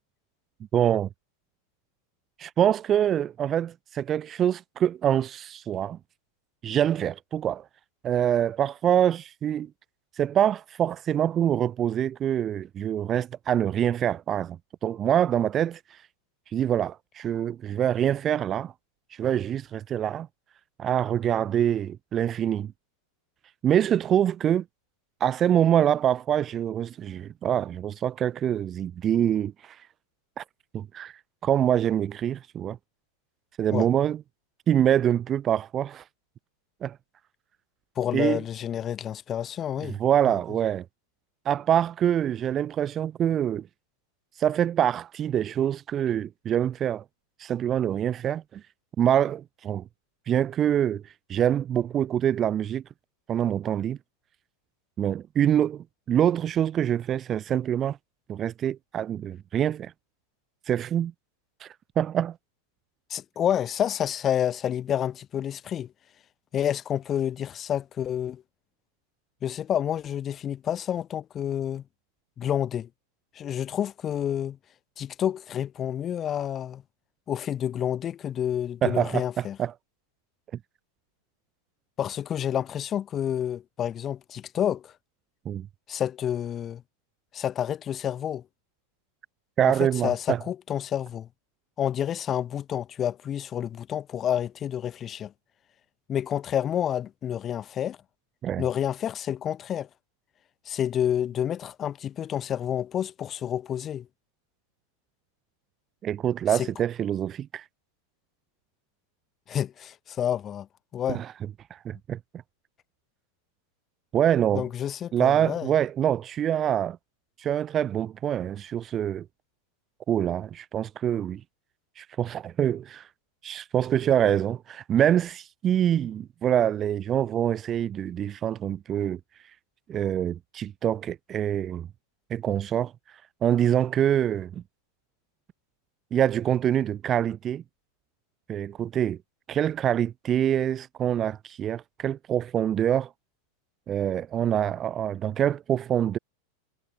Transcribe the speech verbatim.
Bon, je pense que, en fait, c'est quelque chose que, en soi, j'aime faire. Pourquoi? Euh, parfois, je suis, c'est pas forcément pour me reposer que je reste à ne rien faire, par exemple. Donc, moi, dans ma tête, je dis, voilà, je, je vais rien faire là. Je vais juste rester là à regarder l'infini. Mais il se trouve que à ces moments-là, parfois, je, reçois- je, voilà, je reçois quelques idées, comme moi j'aime écrire, tu vois. C'est des Ouais, moments qui m'aident un peu parfois. pour le, Et le générer de l'inspiration, oui. voilà, ouais. À part que j'ai l'impression que ça fait partie des choses que j'aime faire, simplement ne rien faire. Mal, bon, bien que j'aime beaucoup écouter de la musique pendant mon temps libre, mais une, l'autre chose que je fais, c'est simplement de rester à ne rien faire. C'est fou. C'est- Ouais, ça, ça, ça, ça libère un petit peu l'esprit. Et est-ce qu'on peut dire ça que, je sais pas, moi je définis pas ça en tant que glander. Je, je trouve que TikTok répond mieux à, au fait de glander que de, de ne rien faire. Parce que j'ai l'impression que, par exemple, TikTok, ça te, ça t'arrête le cerveau. En fait, ça, Carrément. ça coupe ton cerveau. On dirait c'est un bouton. Tu appuies sur le bouton pour arrêter de réfléchir. Mais contrairement à ne rien faire, ne Ouais. rien faire, c'est le contraire. C'est de, de mettre un petit peu ton cerveau en pause pour se reposer. Écoute, là, C'est, c'était co- philosophique. ça va. Ouais. Ouais, non. Donc, je sais pas. Là, Ouais. ouais, non, tu as, tu as un très bon point hein, sur ce coup-là. Je pense que oui. Je pense que, je pense que tu as raison. Même si, voilà, les gens vont essayer de défendre un peu euh, TikTok et, et consorts en disant que il y a du contenu de qualité. Mais écoutez, quelle qualité est-ce qu'on acquiert? Quelle profondeur euh, on a, dans quelle profondeur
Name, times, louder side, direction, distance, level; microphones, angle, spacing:
voice 1, 0.7-1.1 2.4-6.0 6.6-7.6 8.0-9.7 10.2-14.6 14.8-15.8 16.5-18.7 19.1-20.3 20.8-22.7 23.6-24.6 25.2-29.8 30.4-30.5 30.7-31.1 31.4-32.8 33.6-34.2 34.7-36.0 36.8-37.0 38.1-38.4 39.8-40.8 41.5-43.6 44.4-47.0 47.4-48.6 49.0-49.8 50.3-51.0 51.3-52.8 53.3-54.0 55.0-58.0 58.3-59.9 60.7-61.1 61.6-61.7 62.0-62.3 78.8-79.7 85.5-85.7 89.6-90.4 98.4-98.6 106.0-107.6 111.1-111.3 111.7-112.2 114.1-114.7 115.1-117.0 117.4-119.2 120.1-121.4 122.0-123.0 123.4-129.2 129.9-131.9 132.3-132.9 133.4-134.5 136.1-137.6 138.5-139.2 139.5-143.1 143.9-146.2, right 10 dB, 25° right, 0.5 m, -25 dB
voice 2, 38.0-40.0 40.3-40.4 63.1-65.9 66.5-68.4 69.4-71.8 72.4-72.9 73.3-74.6 75.0-76.8 77.3-79.6 82.0-84.9 85.9-86.8 87.3-88.4 89.6-91.3 91.8-95.3 96.1-98.0 98.6-99.9 100.7-104.1 106.5-106.7 109.5-110.7 110.9-111.2 114.5-115.7, left 10 dB, 25° left, 0.9 m, -29 dB
figure-of-eight pair, 90°, 0 cm